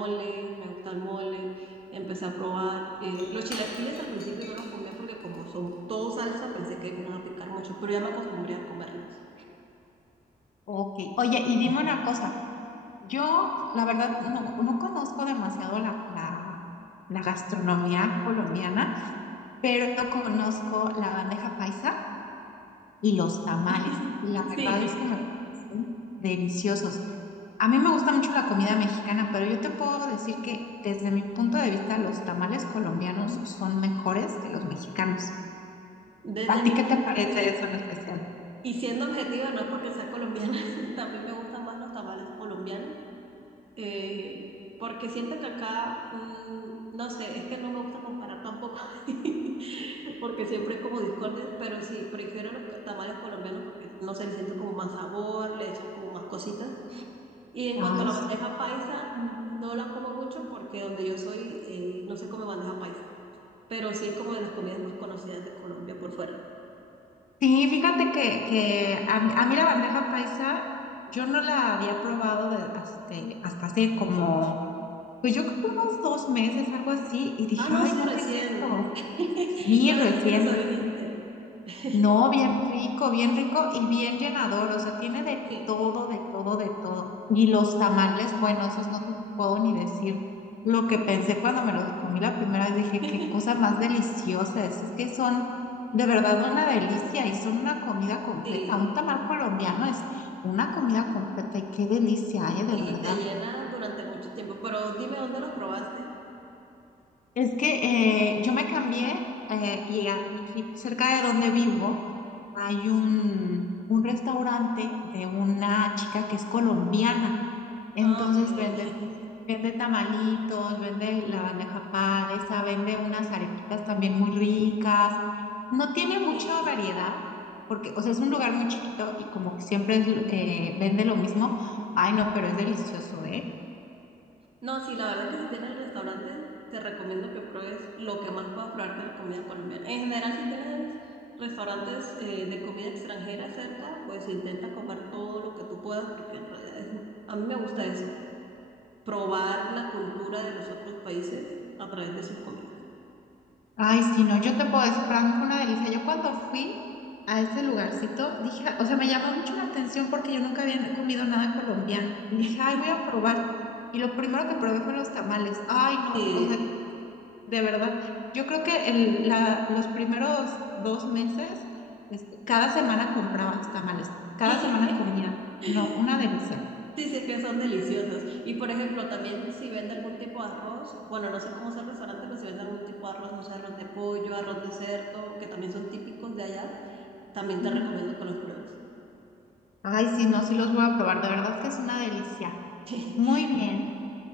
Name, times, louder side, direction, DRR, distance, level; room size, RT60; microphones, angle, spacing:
voice 1, 0.0-9.1 11.6-11.7 23.7-24.0 24.6-24.9 36.2-37.5 38.6-42.9 43.8-44.5 44.8-57.1 57.5-63.0 63.7-66.4 77.0-77.1 77.6-81.1 81.7-82.0 85.5-85.6 93.0-93.3 98.4-98.7 102.7-106.1 118.0-118.9 126.3-126.6 134.6-140.9 141.4-147.0 147.3-148.1 149.1-151.5 151.8-152.6 162.4-162.8 166.1-166.6 174.5-175.1 175.6-176.0 177.0-187.1 187.3-188.7 192.8-193.5, right 2 dB, 35° right, 2 dB, 0.6 m, -33 dB
Shatter / Crushing, 2.5-7.4, left 2 dB, 70° left, 1.0 m, -47 dB
voice 2, 10.7-12.3 13.0-16.6 17.1-19.1 19.6-22.0 23.0-23.9 24.2-25.2 25.7-25.9 26.2-27.0 27.6-30.6 30.8-35.3 36.5-38.2 57.8-58.1 67.4-70.6 71.1-72.8 73.1-74.6 75.2-78.1 78.3-78.9 79.7-80.9 81.9-85.4 85.7-90.2 90.6-93.0 93.3-95.5 95.9-103.2 107.4-109.2 109.5-112.0 112.5-113.6 113.9-117.3 117.9-118.9 119.5-125.1 125.7-127.2 127.7-133.4 153.8-156.8 157.3-163.4 163.9-166.6 167.5-168.0 168.3-171.6 172.1-172.2 172.5-174.1 174.4-175.3 175.7-176.6 187.6-187.9 189.8-192.5 193.2-193.9, left 5 dB, 55° left, 6 dB, 0.4 m, -26 dB
7.2 x 4.4 x 4.0 m, 2.9 s
wide cardioid pair, 140°, 16 cm